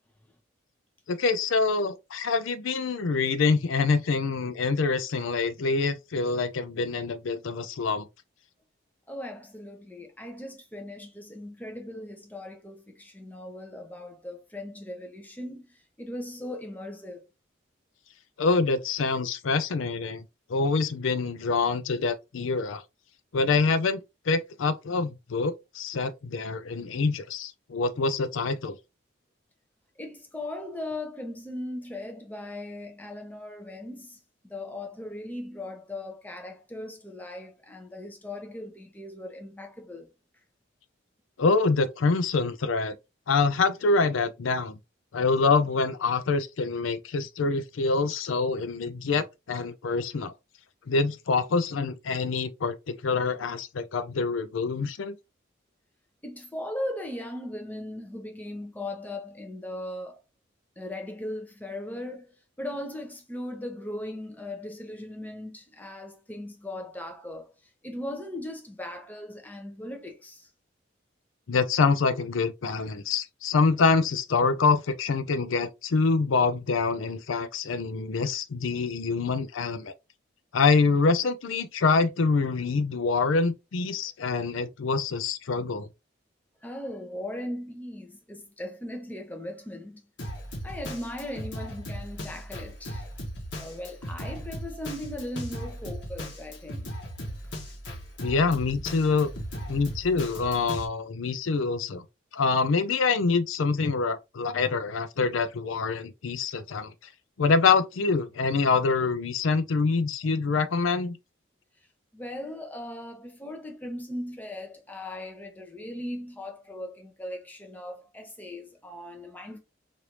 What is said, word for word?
Okay, so have you been reading anything interesting lately? I feel like I've been in a bit of a slump. Oh, absolutely. I just finished this incredible historical fiction novel about the French Revolution. It was so immersive. Oh, that sounds fascinating. Always been drawn to that era, but I haven't picked up a book set there in ages. What was the title? It's called The Crimson Thread by Eleanor Vance. The author really brought the characters to life, and the historical details were impeccable. Oh, The Crimson Thread. I'll have to write that down. I love when authors can make history feel so immediate and personal. Did it focus on any particular aspect of the revolution? It followed a young woman who became caught up in the radical fervor, but also explored the growing uh, disillusionment as things got darker. It wasn't just battles and politics. That sounds like a good balance. Sometimes historical fiction can get too bogged down in facts and miss the human element. I recently tried to reread War and Peace, and it was a struggle. Oh, War and Peace is definitely a commitment. I admire anyone who can tackle it. Uh, well, I prefer something a little more focused, I think. Yeah, me too. Me too. Uh, me too also. Uh, maybe I need something r lighter after that War and Peace attempt. What about you? Any other recent reads you'd recommend? Well, uh, before the Crimson Thread, I read a really thought provoking collection of essays on mindfulness.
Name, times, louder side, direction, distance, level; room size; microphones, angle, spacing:
voice 1, 1.1-8.1 18.4-20.2 20.5-22.8 23.3-28.8 41.4-42.9 43.3-44.8 45.1-50.3 50.9-55.2 71.5-79.9 80.5-85.9 98.2-99.3 99.7-102.0 102.3-106.9 107.4-111.2, left 4 dB, 85° left, 0.5 m, -25 dB
voice 2, 9.1-15.7 16.0-17.2 30.0-34.2 34.4-40.1 56.2-60.2 60.8-67.5 67.8-70.5 86.6-90.0 90.6-93.0 93.6-96.9 112.1-119.6, left 1 dB, 10° left, 0.7 m, -38 dB
Drum kit, 90.2-100.8, equal, 65° left, 1.1 m, -37 dB
3.2 x 2.6 x 2.9 m
head